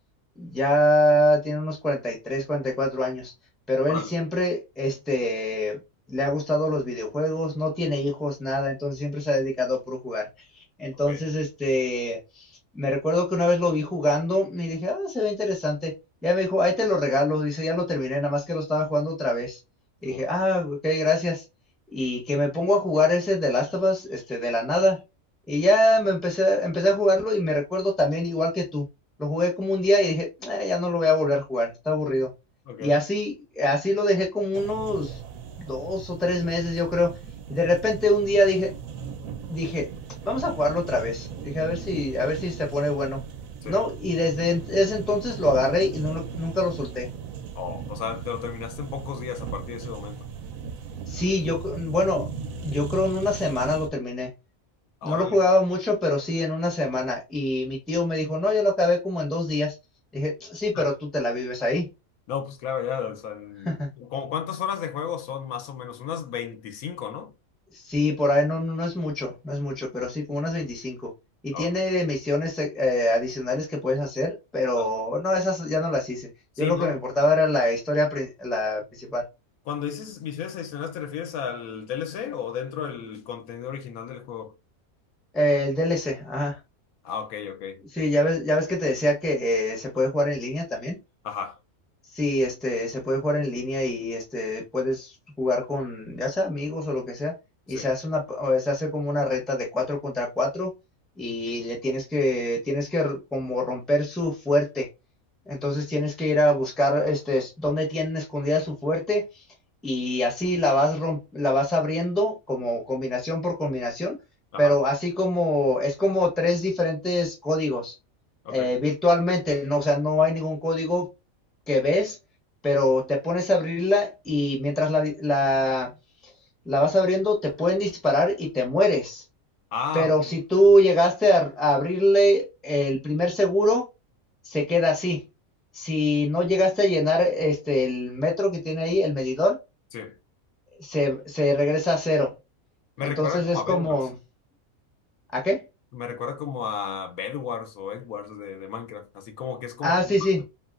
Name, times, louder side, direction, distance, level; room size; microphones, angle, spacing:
voice 1, 0.4-3.3 3.7-5.8 6.1-10.3 10.5-12.5 12.7-15.9 16.2-19.6 20.0-21.4 21.9-25.0 25.5-28.9 29.2-32.3 32.8-35.2 35.6-37.2 37.5-38.7 39.5-39.9 40.2-43.2 43.6-47.1 51.1-52.3 52.6-54.3 55.0-59.8 60.1-61.9 63.7-63.9 67.7-71.1 71.4-76.3 76.6-79.2 85.3-86.6 87.9-91.0 92.1-97.4 97.7-100.7 101.2-104.9 105.5-109.3 109.8-114.2 114.6-117.9 118.5-121.1 121.7-122.2 122.6-125.9 126.7-129.2 129.9-133.9 134.4-135.2 135.7-139.6 140.8-142.3 143.0-144.2 145.3-145.6 149.8-150.4, left 1 dB, ahead, 0.4 m, -24 dB
voice 2, 3.9-4.2 10.9-11.2 20.0-20.3 32.7-33.0 41.6-41.9 43.6-43.8 47.5-50.3 55.0-55.4 60.7-60.9 62.3-67.3 71.5-71.9 74.8-74.9 76.6-77.0 79.7-84.5 87.0-87.8 91.2-91.6 97.7-97.9 114.5-114.7 118.4-118.7 129.7-130.3 139.9-140.2 143.0-144.0 145.9-150.2, left 8 dB, 90° left, 1.1 m, -33 dB
sound 1, 34.5-53.9, right 6 dB, 80° right, 1.0 m, -37 dB
2.8 x 2.7 x 2.3 m
omnidirectional pair, 1.5 m